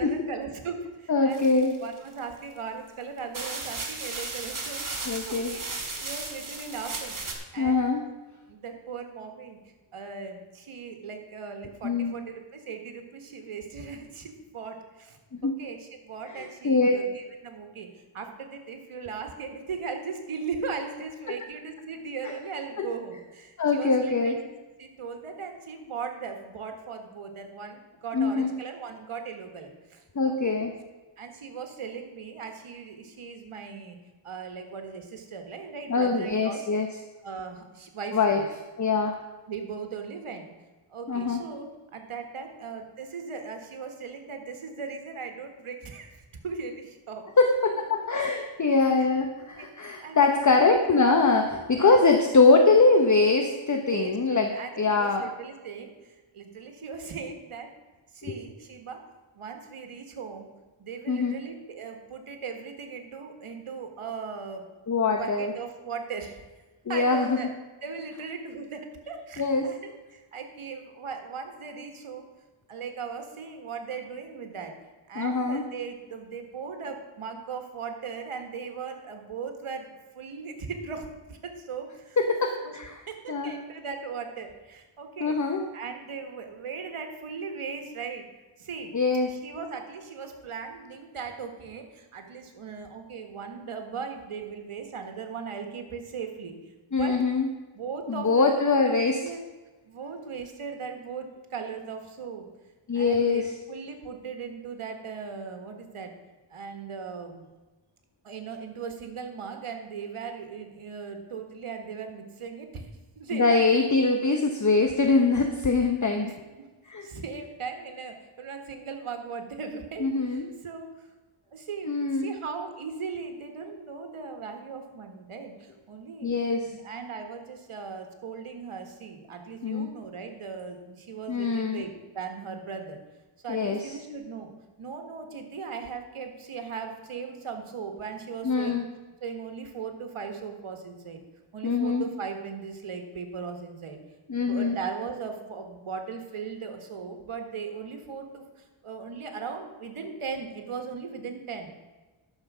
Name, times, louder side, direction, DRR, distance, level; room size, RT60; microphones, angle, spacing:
voice 1, 0.0-1.4 1.8-4.8 5.3-5.6 6.0-8.0 8.5-9.6 9.9-15.2 15.4-24.4 24.8-30.6 31.2-34.0 34.2-36.7 37.2-38.5 39.5-40.5 40.9-47.3 49.6-50.3 51.8-52.0 53.9-57.7 58.1-59.0 59.3-60.5 60.8-64.7 65.1-66.4 66.9-67.5 67.8-72.3 72.7-74.8 75.1-82.2 82.6-82.7 83.1-88.2 88.6-88.9 89.2-96.5 96.9-97.2 97.7-99.5 99.8-102.5 102.9-106.1 106.5-107.4 108.2-112.9 113.2-113.8 117.0-121.1 121.5-126.3 126.6-131.9 132.1-133.0 133.4-138.9 139.2-141.2 141.5-144.0 144.3-151.7, right 5 dB, 90° right, 5 dB, 1.6 m, -38 dB
voice 2, 1.1-1.7 5.1-5.6 7.6-8.0 11.8-12.1 15.3-15.5 16.3-17.0 22.8-22.9 23.6-24.4 28.1-28.5 30.1-30.7 35.9-36.9 38.1-38.4 38.8-39.2 41.1-41.4 47.4-54.5 54.8-55.3 58.2-58.4 61.1-61.3 64.9-65.5 66.9-67.4 69.4-69.7 75.2-75.6 82.2-83.0 83.3-83.6 85.2-85.6 88.9-89.3 96.9-97.5 98.1-99.2 102.9-103.4 113.3-116.3 116.9-117.1 120.0-120.5 121.9-122.3 126.2-126.6 129.6-129.9 131.3-131.8 133.5-133.8 138.4-138.8 141.6-142.0 144.3-144.8, left 3 dB, 35° left, 4 dB, 0.9 m, -23 dB
sound 1, 1.3-2.2 2.9-3.0 3.3-7.3, right 3 dB, 40° right, 2.0 m, -35 dB
12.0 x 6.6 x 6.1 m, 1.2 s
wide cardioid pair, 115°, 49 cm